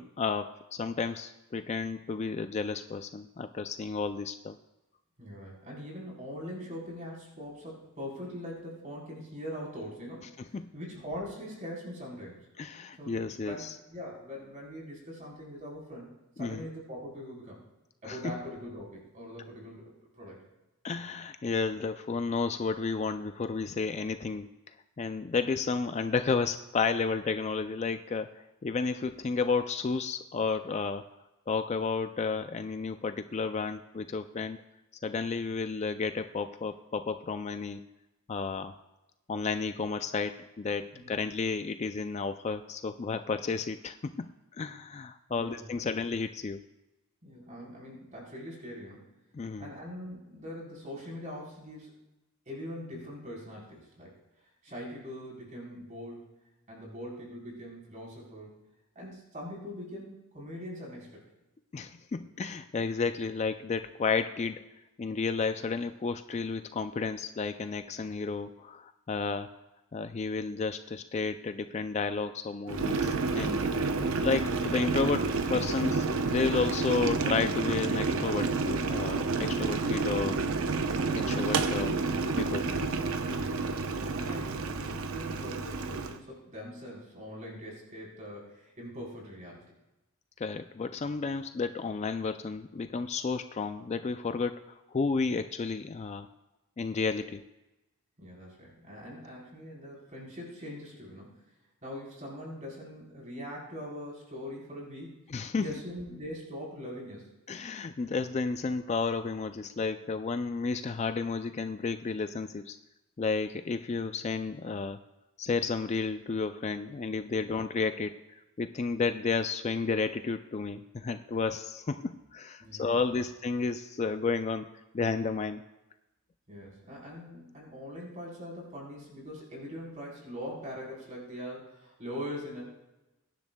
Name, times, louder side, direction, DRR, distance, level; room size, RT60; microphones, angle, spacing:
voice 1, 0.0-4.6 10.5-10.7 12.6-13.7 16.4-16.6 18.1-18.4 20.8-24.5 25.0-31.0 31.5-34.6 35.0-37.9 38.3-38.7 39.3-46.6 49.3-49.7 61.7-64.6 65.0-69.5 69.9-73.6 74.0-80.4 81.1-82.0 82.3-82.7 90.4-96.3 96.8-97.4 105.3-105.7 107.5-112.8 113.2-115.0 115.4-118.2 118.6-125.6, left 4 dB, 30° left, 9 dB, 0.3 m, -32 dB
voice 2, 5.2-12.5 13.0-16.1 16.4-17.7 18.0-20.4 40.9-41.2 45.3-45.8 47.2-49.1 49.6-51.9 52.5-54.2 54.6-56.3 56.7-58.6 58.9-61.2 83.1-83.8 84.2-89.7 98.2-101.5 101.8-105.2 105.5-107.3 117.4-117.5 122.6-123.2 126.5-132.6, equal, 35° right, -3 dB, 3.9 m, -42 dB
Boiling, 72.7-86.2, right 3 dB, 70° right, 0.8 m, -30 dB
21.0 x 10.5 x 2.2 m, 1.0 s
head